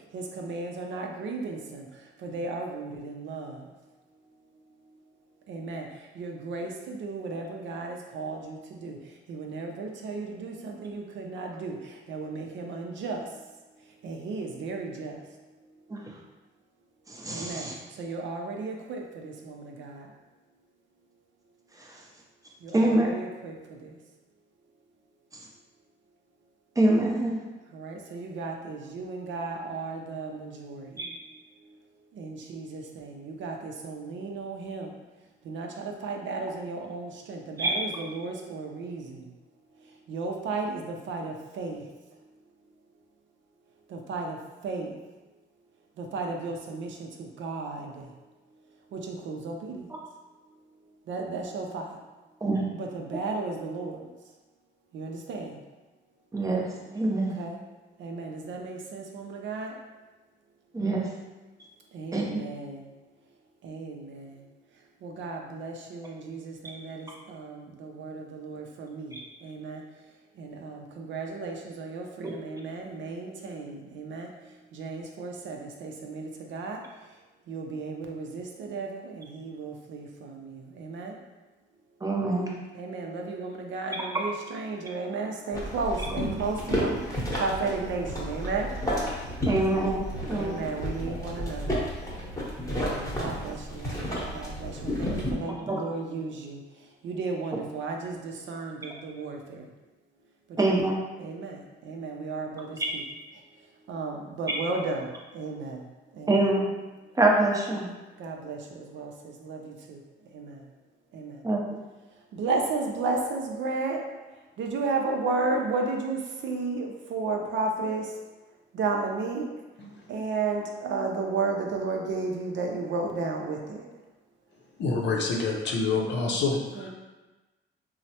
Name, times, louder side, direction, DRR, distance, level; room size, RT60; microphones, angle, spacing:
voice 1, 0.1-1.9 2.2-3.6 5.5-5.9 6.2-9.0 9.3-11.8 12.1-13.3 14.0-15.2 17.3-17.7 18.0-20.1 22.6-23.9 27.7-31.0 32.2-34.9 35.5-39.2 40.1-41.8 43.9-44.4 44.6-44.9 46.0-48.0 48.9-49.9 51.1-51.9 52.7-54.0 54.9-55.5 57.4-57.6 58.0-59.8 61.9-62.9 63.6-64.4 65.0-69.1 69.4-69.8 70.4-74.3 74.7-76.8 77.5-81.1 82.7-87.0 87.4-88.7 90.3-91.8 92.6-96.6 97.0-99.6 101.2-103.0 103.9-105.1 105.3-105.8 106.2-106.4 108.2-109.1 109.4-110.0 110.3-110.6 111.1-111.4 112.3-114.0 114.6-118.1 118.7-119.4 120.1-123.8 126.7-126.9, right 3 dB, 70° right, 1 dB, 0.5 m, -34 dB
voice 2, 17.1-17.7 22.7-23.1 26.8-27.4 31.0-31.1 37.6-37.7 52.4-52.6 56.3-56.6 56.9-57.4 60.7-61.1 62.1-62.2 69.1-69.2 72.2-72.3 82.0-82.6 89.5-90.6 95.7-95.8 100.6-101.0 106.3-106.6 107.2-107.9 111.4-111.6, right 2 dB, 15° right, -2 dB, 0.6 m, -25 dB
sound 1, 85.5-95.3, equal, 15° left, 0.9 m, -32 dB
voice 3, 124.8-126.9, left 3 dB, 65° left, 0 dB, 0.6 m, -27 dB
3.1 x 2.0 x 2.8 m, 1.1 s
cardioid pair, 90°, 20 cm